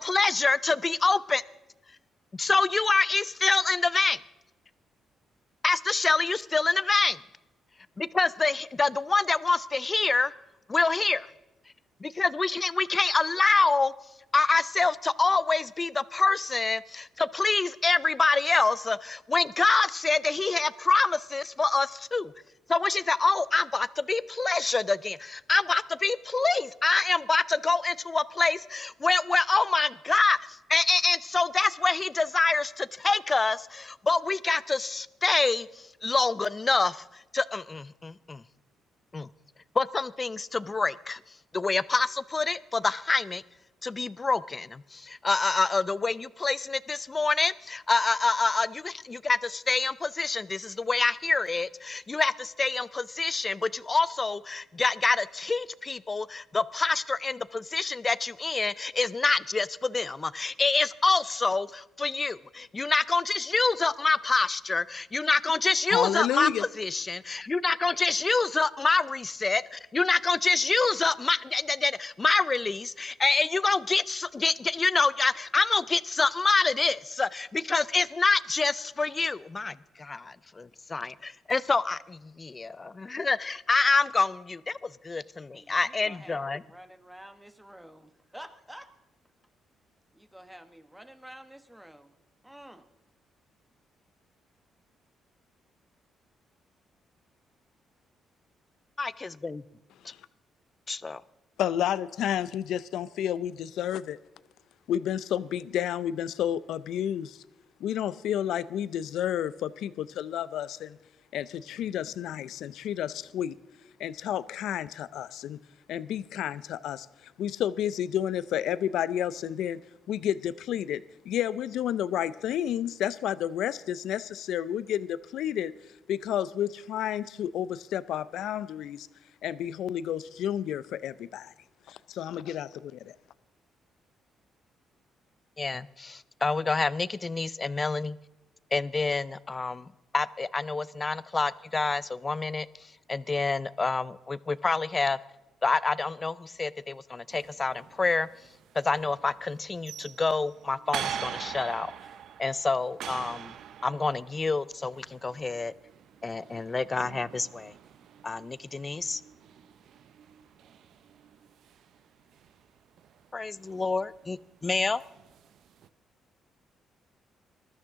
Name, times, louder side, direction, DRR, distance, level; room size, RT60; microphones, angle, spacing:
voice 1, 0.0-1.4 2.3-4.2 5.6-7.2 8.0-10.3 10.7-11.3 12.0-13.9 14.3-22.3 22.7-38.4 39.1-39.3 39.8-41.2 41.5-43.4 43.8-86.6 99.0-99.6 100.9-101.2 135.6-138.2 138.7-142.7 143.1-145.2 145.6-148.3 148.7-151.9 152.4-153.5 153.8-155.7 156.2-157.7 158.2-159.2 163.3-165.0, left 3 dB, 30° left, 18 dB, 0.5 m, -26 dB
voice 2, 65.9-66.6 101.6-104.2 104.9-107.4 107.8-111.0 111.3-113.5 114.0-115.6 115.9-119.8 120.1-125.7 126.1-129.1 129.4-131.5 131.9-133.2, left 10 dB, 80° left, 17 dB, 0.5 m, -31 dB
voice 3, 85.6-88.9 90.1-92.1 92.4-92.8, right 1 dB, 5° right, 8 dB, 1.1 m, -49 dB
sound 1, 147.3-165.9, right 9 dB, 75° right, 0.5 m, -44 dB
20.0 x 13.0 x 3.7 m, 1.0 s
cardioid pair, 90°, 0 cm